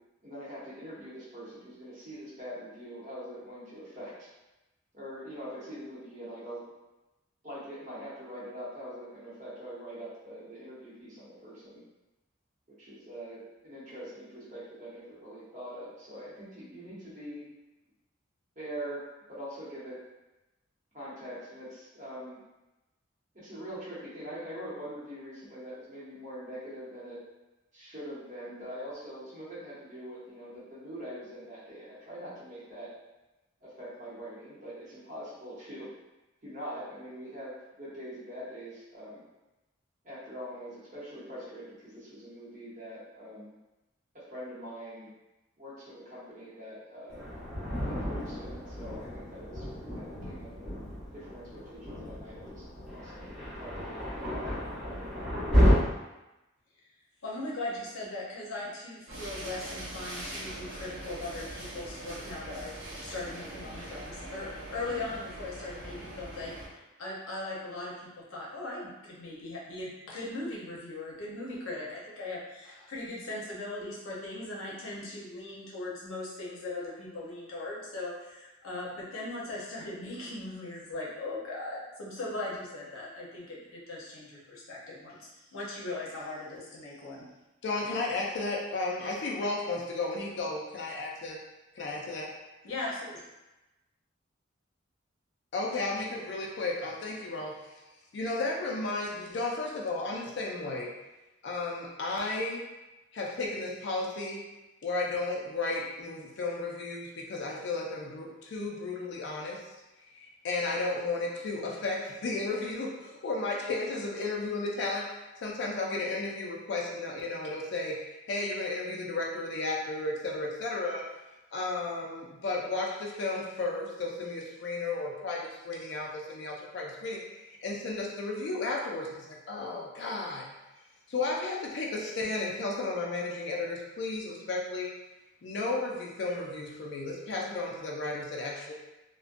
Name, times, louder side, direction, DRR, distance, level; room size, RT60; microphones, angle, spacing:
voice 1, 0.2-4.3 4.9-6.6 7.4-11.8 12.8-17.5 18.6-20.0 20.9-22.4 23.3-27.2 27.7-32.9 33.6-35.9 36.4-39.2 40.0-43.5 44.1-45.1 45.6-47.3 47.8-50.7 51.1-55.2, equal, 35° right, -9 dB, 0.8 m, -43 dB
Thunder, 47.1-55.7, equal, 5° left, 1.0 m, -31 dB
voice 2, 57.2-87.3 92.6-93.1, left 2 dB, 85° left, -5 dB, 0.7 m, -39 dB
sound 1, 59.1-66.7, right 1 dB, 70° right, 0.7 m, -42 dB
voice 3, 87.6-91.4 91.7-92.3 95.5-97.6 98.1-100.9 101.4-102.6 103.1-104.4 104.8-109.6 110.1-115.1 115.4-121.0 121.5-130.5 131.1-134.9 135.4-138.7, left 2 dB, 55° left, -1 dB, 0.3 m, -33 dB
2.5 x 2.1 x 2.5 m, 1.0 s
head